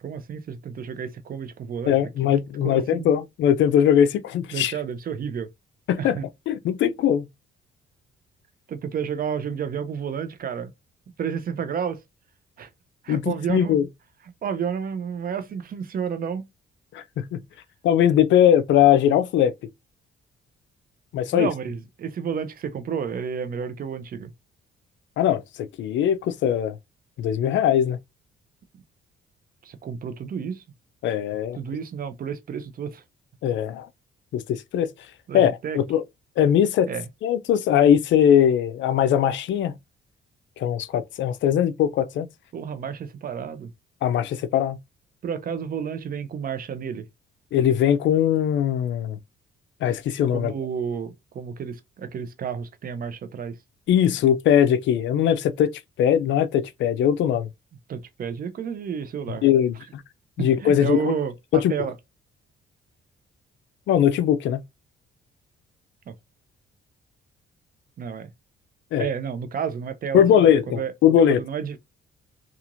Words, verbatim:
Como assim? Você tentou jogar esse combat com volante? É, mas nós tentou. Nós tentou jogar esse combat. Deve ser horrível. Não tem como. Você tentou jogar um jogo de avião com volante, cara? trezentos e sessenta graus? O avião, não, o avião não, não é assim que funciona, não. Talvez dê pra, pra girar o flap. Mas só não, isso. Não, mas esse volante que você comprou, ele é melhor do que o antigo. Ah, não. Isso aqui custa dois mil reais, né? Você comprou tudo isso? É. Tudo isso não, por esse preço todo. É, custa esse preço. É, eu tô, é mil e setecentos, é. Aí você. A mais a marchinha, que é uns, quatrocentos, é uns trezentos e pouco, quatrocentos. Porra, a marcha é separado. A marcha é separada. Por acaso o volante vem com marcha nele? Ele vem com. Ah, esqueci o nome. Como, como aqueles, aqueles carros que tem a marcha atrás. Isso, o pad aqui. Eu não lembro se é touchpad, não é touchpad, é outro nome. Touchpad é coisa de celular. De, de coisa é de o, notebook. Tela. Não, notebook, né? Não, não é. é. É, não, no caso não é tela. Borboleta. É, borboleta. Não é de.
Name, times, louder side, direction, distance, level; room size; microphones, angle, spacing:
voice 1, 0.0-1.9 2.6-3.1 4.5-5.5 6.0-6.3 8.7-10.7 11.2-12.0 12.6-12.7 13.0-13.8 14.4-16.5 21.3-24.3 29.6-30.6 31.6-33.0 35.3-35.8 36.9-37.1 42.5-43.7 45.2-47.1 50.3-53.6 57.9-59.4 60.4-61.9 66.1-66.2 68.0-68.3 69.0-70.9 71.3-71.8, right 7 dB, 45° right, 0.5 m, -31 dB
voice 2, 1.8-4.7 5.9-6.2 6.5-7.3 13.1-13.9 16.9-17.4 17.8-19.5 21.1-21.5 25.2-26.8 27.2-28.0 31.0-31.6 33.4-33.9 34.3-34.9 35.3-36.0 36.4-36.9 37.2-39.7 40.6-42.3 44.0-44.8 47.5-49.2 49.8-50.5 53.9-57.5 59.4-59.7 60.4-61.1 61.6-61.7 63.9-64.6 68.9-69.1 70.1-71.4, left 9 dB, 70° left, 0.4 m, -20 dB
2.9 x 2.4 x 2.5 m
cardioid pair, 90°, 20 cm